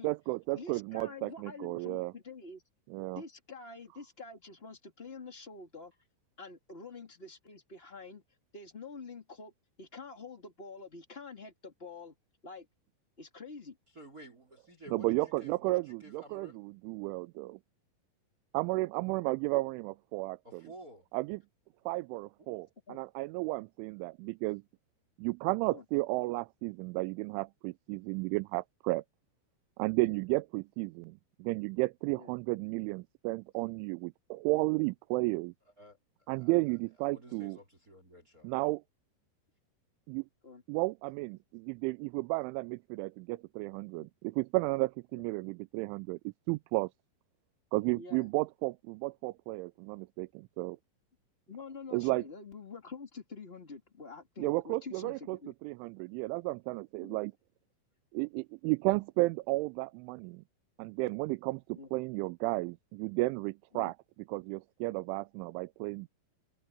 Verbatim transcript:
Tesco, Tesco is more technical, yeah. Is, yeah. This guy, this guy just wants to play on the shoulder and run into the space behind. There's no link up. He can't hold the ball up. He can't head the ball. Like, it's crazy. So wait, C J. No, but Gyökeres will, Gyökeres will do well though. Amorim, Amorim, I'll give Amorim a four actually. A four. I'll give five or a four, and I, I know why I'm saying that because you cannot say all last season that you didn't have preseason, you didn't have prep, and then you get preseason, then you get three hundred million spent on you with quality players, uh, and then you decide to, to now. You well, I mean, if they if we buy another midfielder to get to three hundred, if we spend another fifty million, it'll be three hundred. It's two plus because we yeah. we bought four we bought four players, if I'm not mistaken. So no, no, no, it's sorry. like we're close to three hundred. Yeah, we're close. We're, we're very close to three hundred. Yeah, that's what I'm trying to say. It's like it, it, you can't spend all that money, and then when it comes to playing your guys, you then retract because you're scared of Arsenal by playing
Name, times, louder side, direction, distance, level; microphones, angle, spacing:
voice 1, 0.0-2.1 2.9-3.2 14.9-17.6 18.5-20.6 21.1-21.4 21.9-24.6 25.2-29.0 29.8-35.5 36.3-37.6 38.4-38.8 40.1-40.3 40.7-46.2 46.5-46.9 47.7-50.8 51.9-52.2 54.4-57.3 58.1-60.4 60.8-63.9 64.3-66.1, right 23 dB, 85° right, 2.9 m, -33 dB
voice 2, 0.5-2.6 3.1-5.9 6.4-8.2 8.5-9.5 9.8-12.1 12.4-12.7 13.2-13.8 22.9-23.0 25.7-25.8 30.0-30.2 32.2-32.3 36.5-36.6 40.4-40.6 44.0-44.1 45.1-45.2 48.0-48.3 51.5-55.5 57.0-57.2 61.8-62.0 63.7-63.9, left 4 dB, 25° left, 1.3 m, -47 dB
voice 3, 13.9-16.6 20.4-21.0 35.8-36.0 36.4-36.6 37.0-38.5, right 1 dB, 20° right, 4.5 m, -52 dB
omnidirectional pair, 5.5 m